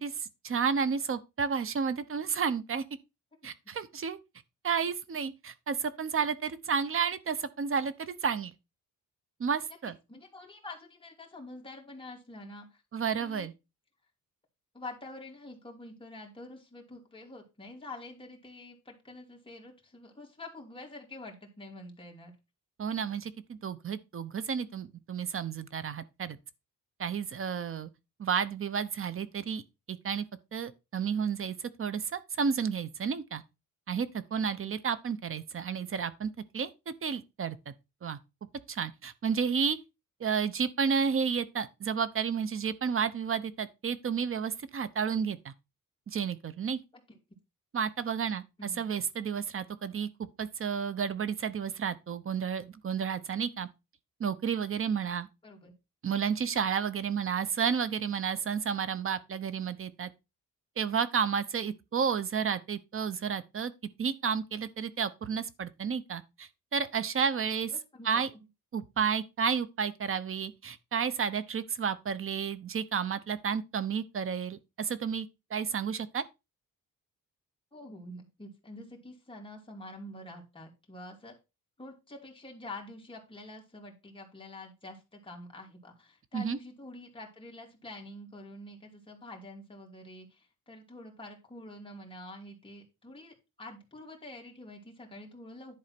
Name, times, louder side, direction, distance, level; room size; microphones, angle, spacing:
voice 1, 0.0-2.8 3.4-4.2 4.6-8.5 9.4-10.0 12.9-13.5 22.8-26.4 27.0-27.9 28.2-29.6 29.9-30.3 30.5-33.4 33.9-37.7 38.0-38.2 38.7-39.8 40.2-45.5 46.1-46.8 47.7-48.4 48.8-50.1 50.4-53.7 54.2-55.3 56.0-60.1 60.8-63.7 64.0-67.7 68.0-68.3 68.7-76.2 86.3-86.6, right 6 dB, 40° right, 0.8 m, -31 dB
voice 2, 10.1-12.8 13.2-13.5 14.7-22.3 34.6-34.7 47.1-47.2 48.6-48.8 55.4-55.7 67.7-68.5 77.7-81.3 81.8-95.8, left 2 dB, 15° left, 2.7 m, -47 dB
11.0 x 4.1 x 5.9 m
wide cardioid pair, 150°, 33 cm